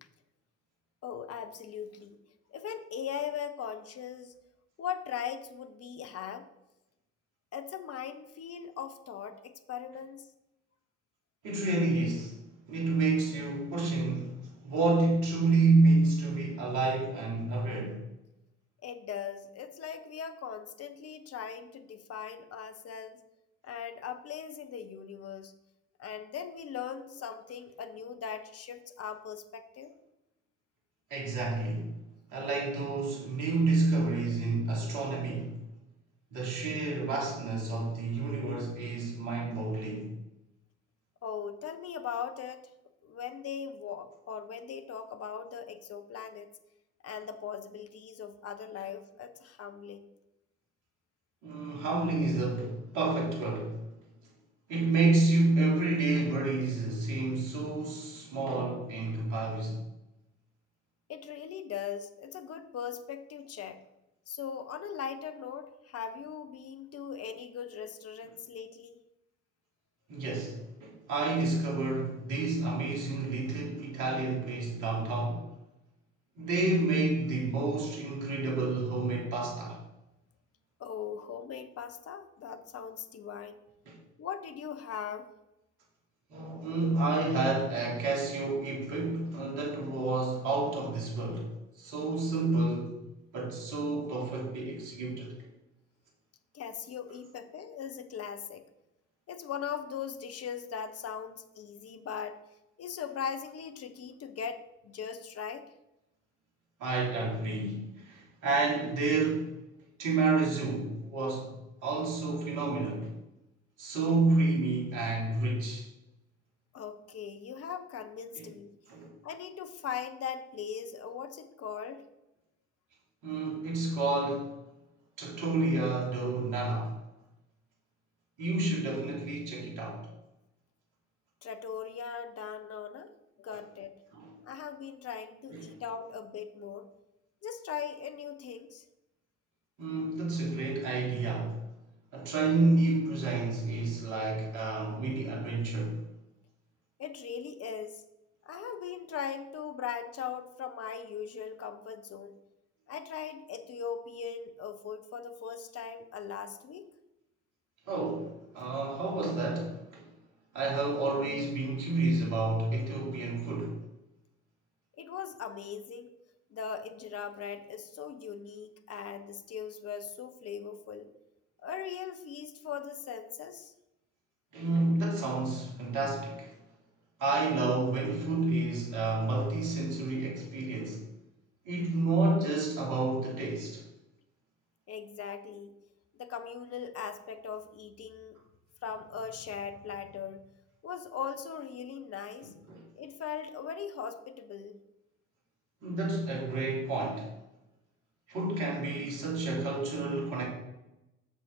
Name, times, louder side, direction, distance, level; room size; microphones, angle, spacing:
voice 1, 1.0-2.2 2.5-4.3 4.8-6.5 7.5-10.3 18.8-23.2 23.6-25.5 26.0-29.9 41.2-42.6 43.0-46.5 47.0-50.1 61.1-63.8 64.3-69.0 80.8-83.6 84.2-85.3 92.1-92.2 96.5-98.6 99.3-102.4 102.8-105.7 116.7-118.7 119.2-122.0 131.4-133.1 133.4-133.9 134.4-136.9 137.4-138.8 147.0-148.0 148.4-152.3 152.9-156.8 165.0-166.1 166.5-171.1 171.6-173.7 184.9-185.8 186.2-188.4 188.8-190.5 190.8-192.5 193.0-194.8, left 8 dB, 45° left, 0.9 m, -39 dB
voice 2, 11.4-12.4 12.7-14.4 14.6-18.0 31.1-31.9 32.3-35.6 36.3-40.1 51.4-53.8 54.7-59.8 70.1-75.5 76.4-79.8 83.9-84.0 86.3-91.5 91.8-92.9 93.3-95.3 106.8-109.5 110.0-111.5 111.8-113.1 113.8-115.9 118.4-118.5 118.9-119.1 123.2-124.5 125.2-126.9 128.4-130.0 134.1-134.3 135.5-135.6 139.8-141.6 142.1-146.0 157.9-160.0 160.5-163.7 174.5-176.5 177.2-181.0 181.6-183.8 192.7-192.8 195.8-197.3 198.3-200.4, right 3 dB, 60° right, 3.2 m, -29 dB
7.3 x 6.8 x 3.9 m
figure-of-eight pair, 50°, 35 cm